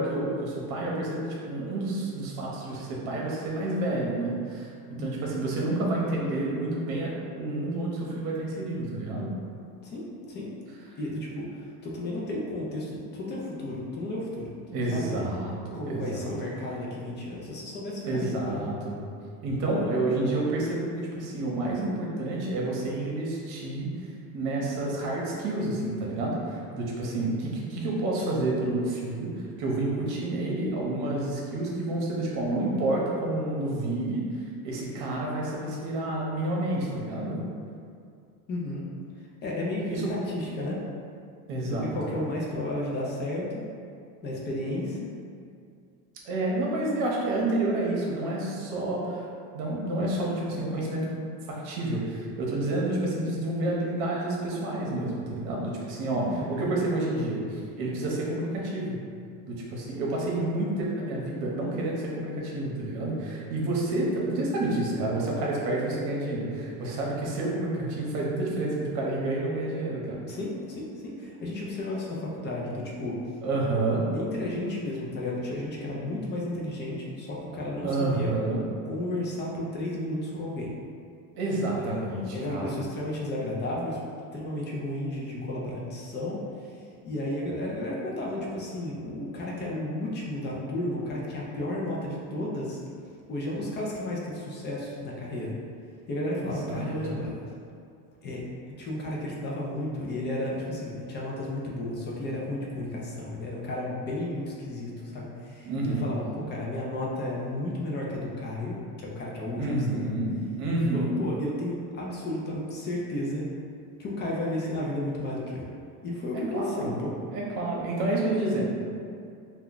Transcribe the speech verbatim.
que eu sou pai, eu percebo que, tipo, um dos, dos fatos de você ser pai é você ser mais velho, né? Então, tipo assim, você nunca vai entender muito bem o mundo onde seu filho vai estar inserido, tá ligado? Sim, sim. E, tipo, tu também não tem um contexto, tu não tem um futuro, tu não lê o futuro. Exato. Como vai ser o mercado daqui a vinte anos, se você soubesse. Exato. Então, eu, hoje em dia eu percebo que, tipo assim, o mais importante é você investir nessas hard skills, assim, tá ligado? Do tipo assim, o que, que, que eu posso fazer pelo meu filho? Que eu vim incutir nele algumas skills que vão ser do tipo, não importa como o mundo vive, esse cara vai saber se virar minimamente, tá ligado? Uhum. É, é meio que estatística, né? Exato. Qual que é o mais provável de dar certo na experiência? É, não, mas eu acho que é anterior a isso, não é só, não, não é só tipo assim, conhecimento factível. Eu tô dizendo, tipo assim, desenvolver habilidades pessoais mesmo, tá ligado? Tipo assim, ó, o que eu percebo hoje em dia, ele precisa ser comunicativo. Do tipo assim, eu passei muito tempo na minha vida não querendo ser comunicativo, tá ligado? E você, você sabe disso, cara, você é um cara esperto e você ganha dinheiro. Você sabe que ser comunicativo faz muita diferença entre o cara ganhar e não ganhar dinheiro, cara. Sim, sim, sim. A gente observava isso na faculdade, do tipo, uh-huh. entre a gente mesmo, tá ligado? Tinha gente que era muito mais inteligente, só que o cara não uh-huh. sabia conversar por três minutos com alguém. Exatamente. Eram pessoas extremamente desagradáveis, extremamente ruins de, de colaboração. E aí a galera, a galera contava, tipo assim, o cara que era o último da turma, o cara que tinha a pior nota de todas, hoje é um dos caras que mais tem sucesso na carreira. E a galera falava, caramba, é, tinha um cara que estudava muito e ele era, tipo assim, tinha notas muito boas, só que ele era muito de comunicação, ele era um cara bem muito esquisito, sabe? Uhum. Ele falava, pô, cara, minha nota é muito menor que a do Caio, que é o cara que é o último, assim. Uhum. Ele falou, pô, eu tenho absoluta certeza que o Caio vai vencer na vida muito mais do que eu. E foi o que aconteceu, pô. É claro, então é isso que eu ia dizer.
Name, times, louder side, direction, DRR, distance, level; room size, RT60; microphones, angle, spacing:
voice 1, 0.0-4.7 5.0-9.3 14.7-16.3 18.0-19.0 19.4-23.9 24.3-29.3 29.6-37.4 39.9-40.1 41.5-41.9 46.2-49.3 49.5-51.1 51.5-59.0 59.4-70.2 73.4-74.0 77.8-78.6 81.4-82.7 96.3-97.2 105.6-106.1 109.6-111.1 116.5-117.0 117.3-118.7, right 2 dB, 60° right, -3 dB, 0.8 m, -29 dB
voice 2, 5.0-5.4 9.8-10.5 11.0-15.2 15.7-18.7 38.5-38.9 39.4-40.8 41.6-43.6 44.2-45.1 56.1-56.6 70.3-73.2 74.1-78.3 78.8-80.7 81.8-84.0 84.3-92.8 93.3-95.6 96.1-97.3 98.2-98.4 98.8-110.2 110.9-113.5 114.0-115.7 116.0-117.1, left 1 dB, 25° left, -4 dB, 0.4 m, -33 dB
2.3 x 2.1 x 3.7 m, 2.3 s
cardioid pair, 130°, 43 cm